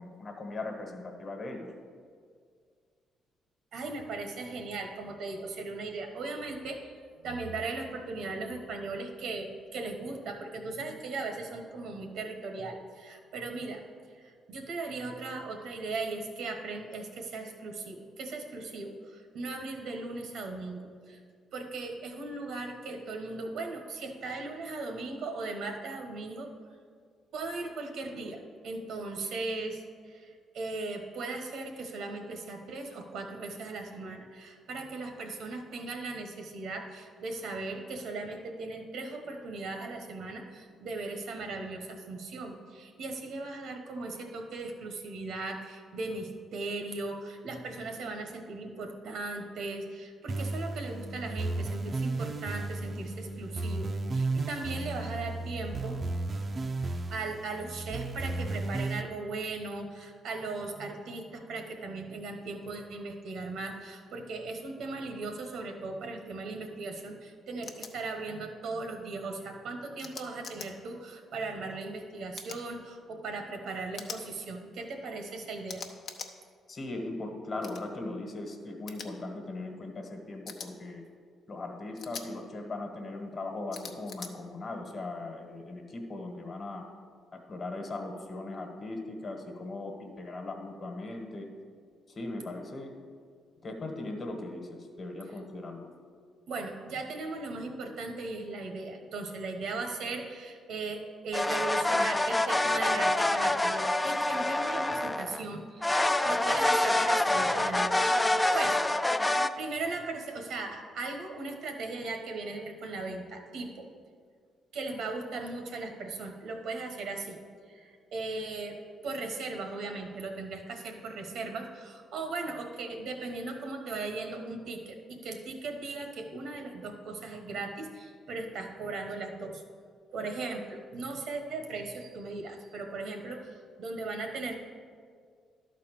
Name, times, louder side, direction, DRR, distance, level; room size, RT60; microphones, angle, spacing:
voice 1, 0.0-1.7 76.7-81.0 81.5-86.9 87.3-91.5 92.1-92.9 93.6-95.9, left 2 dB, 40° left, 4 dB, 1.3 m, -39 dB
voice 2, 3.7-6.9 7.2-13.8 14.5-21.2 21.5-26.5 27.3-56.0 56.8-75.8 96.5-108.0 108.5-108.8 109.6-113.9 114.7-117.4 117.7-118.8 119.0-129.6 130.1-134.6, right 3 dB, 80° right, 4 dB, 1.3 m, -38 dB
sound 1, 50.3-59.0, right 2 dB, 40° right, 0.5 m, -34 dB
sound 2, 67.6-67.9 70.0-70.7 72.3-72.6 73.9-74.2 75.7-76.3 77.6-77.8 78.9-79.1 80.5-80.7 82.0-82.3 83.7-84.3, left 6 dB, 65° left, 0.8 m, -42 dB
sound 3, 101.3-105.4 105.8-109.5, left 1 dB, 15° left, 0.4 m, -26 dB
11.5 x 4.2 x 6.7 m, 2.1 s
cardioid pair, 90°, 0 cm